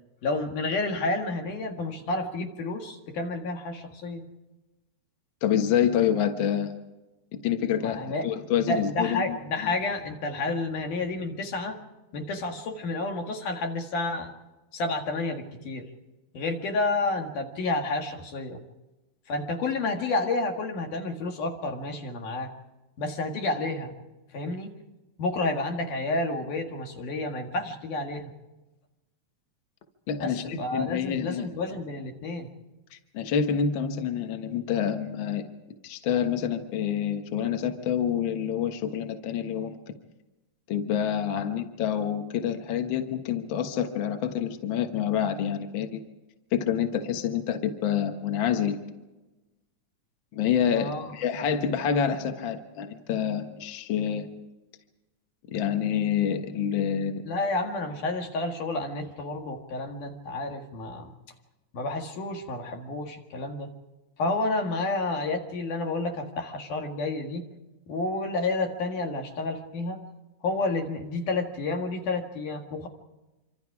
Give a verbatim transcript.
لو من غير الحياه المهنيه انت مش هتعرف تجيب فلوس تكمل بيها الحياه الشخصيه. طب ازاي؟ طيب هت اديني فكره كده، ما- ما- تو- توازن ده ده ازاي بين. حاجه ده حاجه انت الحياه المهنيه دي من تسعة من تسعة الصبح، من اول ما تصحى لحد الساعه سبعة تمانية بالكتير. غير كده انت بتيجي على الحياه الشخصيه. فانت كل ما هتيجي عليها كل ما هتعمل فلوس اكتر، ماشي انا معاك، بس هتيجي عليها. فاهمني؟ بكره هيبقى عندك عيال وبيت ومسؤوليه، ما ينفعش تيجي عليها. لا انا بس شايف ان فلازم لازم هي، توازن بين الاثنين. انا شايف ان انت مثلا يعني ان انت ما تشتغل مثلا في شغلانه ثابته، واللي هو الشغلانه التانيه اللي هو ممكن تبقى على النت او كده، الحاجات ديت ممكن تاثر في العلاقات الاجتماعيه فيما بعد يعني. فهي فكره ان انت تحس ان انت هتبقى منعزل. ما هي اه، هي حاجه تبقى حاجه على حساب حاجه يعني. انت مش يعني ال... لا يا عم، انا مش عايز اشتغل شغل على النت برضه والكلام ده، انت عارف، ما ما بحسوش، ما بحبوش الكلام ده. فهو انا معايا عيادتي اللي انا بقول لك هفتحها الشهر الجاي دي، والعياده التانيه اللي هشتغل فيها، هو اللي دي تلات ايام ودي تلات ايام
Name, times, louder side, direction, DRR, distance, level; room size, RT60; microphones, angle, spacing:
voice 1, 0.2-4.3 7.8-8.3 8.6-11.8 12.1-14.3 14.7-15.9 16.3-18.6 19.3-22.5 23.0-23.9 24.3-24.7 25.2-28.3 30.2-32.5 50.7-51.1 57.2-61.1 61.7-63.7 64.2-67.5 67.9-70.0 70.4-72.9, left 2 dB, 70° left, 3 dB, 3.4 m, -30 dB
voice 2, 5.4-6.7 7.3-9.4 30.1-31.5 33.1-35.5 35.8-39.8 40.7-46.0 46.5-48.8 50.3-54.3 55.5-57.2, left 8 dB, 50° left, 6 dB, 1.6 m, -27 dB
26.5 x 25.5 x 4.8 m, 1.1 s
omnidirectional pair, 3.8 m